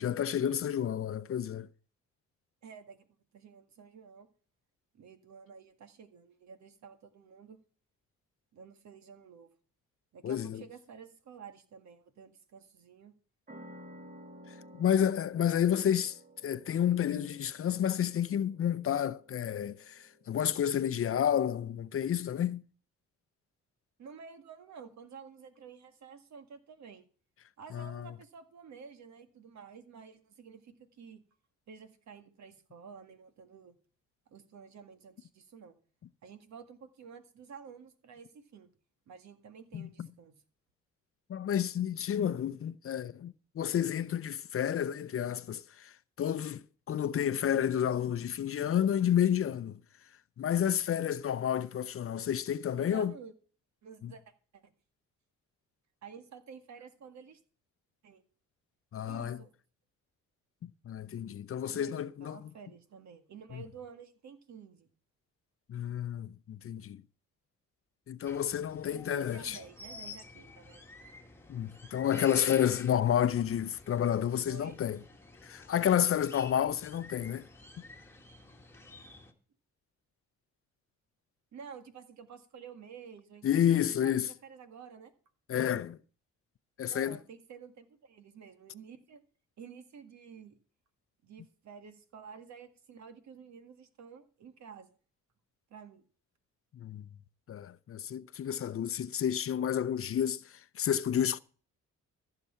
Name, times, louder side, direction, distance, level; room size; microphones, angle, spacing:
voice 1, 0.0-1.7 10.2-10.6 14.5-22.6 27.7-28.0 39.7-40.1 41.3-49.8 50.4-53.1 54.0-54.1 58.9-59.4 60.6-62.5 63.5-63.6 65.7-67.0 68.1-69.6 71.5-75.0 75.4-77.5 83.4-84.3 85.5-86.0 86.8-87.2 96.7-97.1 97.5-101.4, left 9 dB, 45° left, 0.7 m, -30 dB
voice 2, 2.6-3.0 3.3-4.3 4.9-7.6 8.5-9.5 10.1-13.1 24.0-27.0 27.6-31.2 31.7-33.8 34.3-35.7 36.2-38.7 39.1-40.3 52.7-53.3 53.8-54.2 54.5-54.7 56.0-57.4 58.0-58.2 59.1-59.5 61.6-64.9 68.9-70.9 74.5-74.8 81.5-85.1 86.8-89.2 89.6-90.6 91.2-95.0 95.7-96.0, right 6 dB, 65° right, 1.9 m, -51 dB
sound 1, 13.5-20.7, equal, 25° right, 2.0 m, -54 dB
sound 2, 68.3-79.3, left 2 dB, 10° left, 1.9 m, -51 dB
15.0 x 6.9 x 5.7 m
cardioid pair, 90°, 30 cm